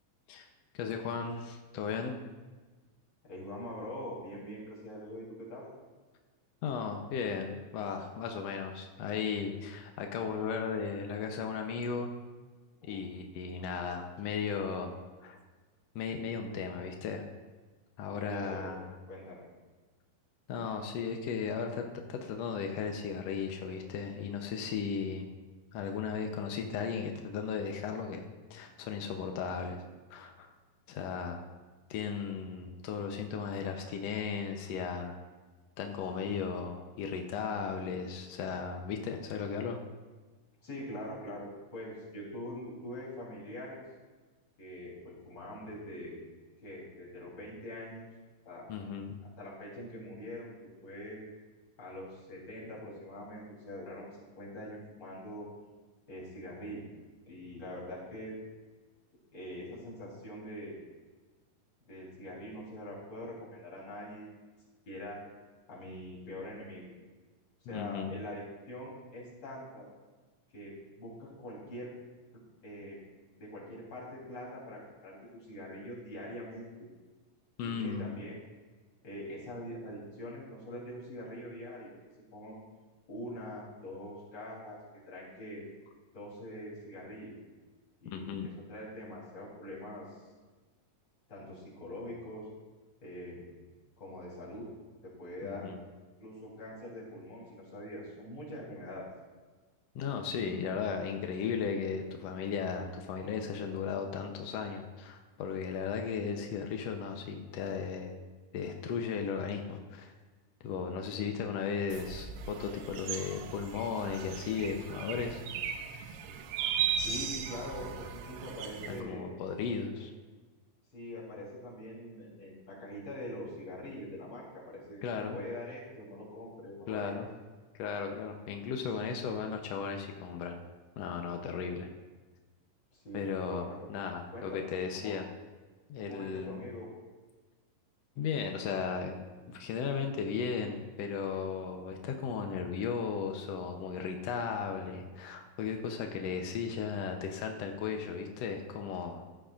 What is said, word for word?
¿Qué hace Juan? ¿Todo bien? Ey, Juanma, bro, bien, bien, gracias a Dios. ¿Y tú qué tal? No, bien, va, más o menos. Ahí acabo de volver de la casa de un amigo y, y nada, medio, me- medio un tema, ¿viste? ¿Qué Ahora, pasó? Cuéntame. no, sí, es que ahora está, está- está tratando de dejar el cigarrillo, ¿viste? Y no sé si alguna vez conociste a alguien que está tratando de dejarlo, que son insoportables. O sea, tienen todos los síntomas de la abstinencia, están como medio irritables, o sea, ¿viste? ¿Sabes lo que hablo? Sí, claro, claro. Pues yo tuve, tuve familiares que pues fumaban desde, ¿qué? Desde los veinte años hasta, Ujú. hasta la fecha en que murieron, que fue a los setenta aproximadamente. O sea, duraron cincuenta años fumando eh, cigarrillo. Y la verdad es que eh, esa sensación de del cigarrillo no se la puedo recomendar a nadie, ni siquiera a mi peor enemigo. O sea, Ujú. eh, la adicción es tanta que buscas cualquier, eh, de cualquier parte plata para comprarte tu cigarrillo diariamente. Y es que Mm. también eh, esas adi- adicciones no solo es de un cigarrillo diario, es que se comen una, dos cajas que traen que doce cigarrillos. Y Ujú. eso trae demasiados problemas tanto psicológicos eh, como de salud. Te puede dar Ujú. incluso cáncer de pulmón si no sabías. Son muchas enfermedades. No, sí, la verdad, increíble que tu familia, tus familiares hayan durado tantos años, porque la verdad que el cigarrillo, no, sí, te, te destruye el organismo. Tipo, no sé si viste alguna vez fotos tipo los de pulmones y así de fumadores, Sí, sí, claro, eso incluso están como aparece, podridos. sí, aparece también en la cajita de los cigarrillos de la marca. Aparece, te Claro, puede dar esto, no lo compres, no lo claro, hagas. claro, claro. E incluso con eso van los chabones y compran. No, no, terrible. Sí, pero Pero ajá, nada, lo que te cuéntame, ¿cómo, decía, cómo viste a tu el amigo? bien, o sea, generalmente bien, pero está como nervioso, muy irritable. Cualquier cosa que le decís ya te salta al cuello, ¿viste? Es como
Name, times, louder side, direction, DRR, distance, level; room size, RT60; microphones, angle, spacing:
voice 1, 0.7-2.2 6.6-12.1 12.9-14.9 15.2-15.4 15.9-17.2 18.0-18.9 20.5-25.3 25.7-29.8 30.1-30.5 30.9-31.4 31.9-35.2 35.8-39.8 48.7-49.2 67.7-68.1 77.6-78.1 88.1-88.5 95.4-95.8 99.9-108.1 108.5-110.1 110.6-115.4 118.9-120.1 125.0-125.4 126.9-127.3 127.8-130.6 131.0-131.9 133.1-135.3 135.9-136.7 138.2-139.2 139.5-149.3, left 6 dB, 85° left, 3 dB, 1.4 m, -36 dB
voice 2, 3.2-5.7 12.8-13.0 13.8-13.9 18.2-18.7 19.1-19.5 36.2-36.3 40.6-43.8 44.6-46.2 46.6-48.0 48.5-48.7 49.4-50.5 50.8-51.2 51.8-54.1 54.4-55.5 56.1-56.9 57.3-58.3 59.3-60.8 61.8-64.3 64.9-65.2 65.7-66.8 67.7-69.9 70.5-71.9 72.6-73.0 73.4-76.7 77.6-78.4 79.0-81.9 82.3-82.6 83.1-84.8 85.1-85.7 86.1-87.4 88.0-90.1 91.3-92.5 93.0-93.5 94.0-94.7 95.0-95.7 96.2-99.1 117.0-119.3 120.9-125.0 125.3-127.2 132.9-133.8 134.3-134.7 134.9-135.1 136.0-136.9, left 1 dB, 30° left, -5 dB, 4.0 m, -43 dB
sound 1, 111.9-119.0, right 7 dB, 85° right, 2.6 m, -37 dB
15.0 x 10.5 x 2.5 m, 1.3 s
omnidirectional pair, 4.0 m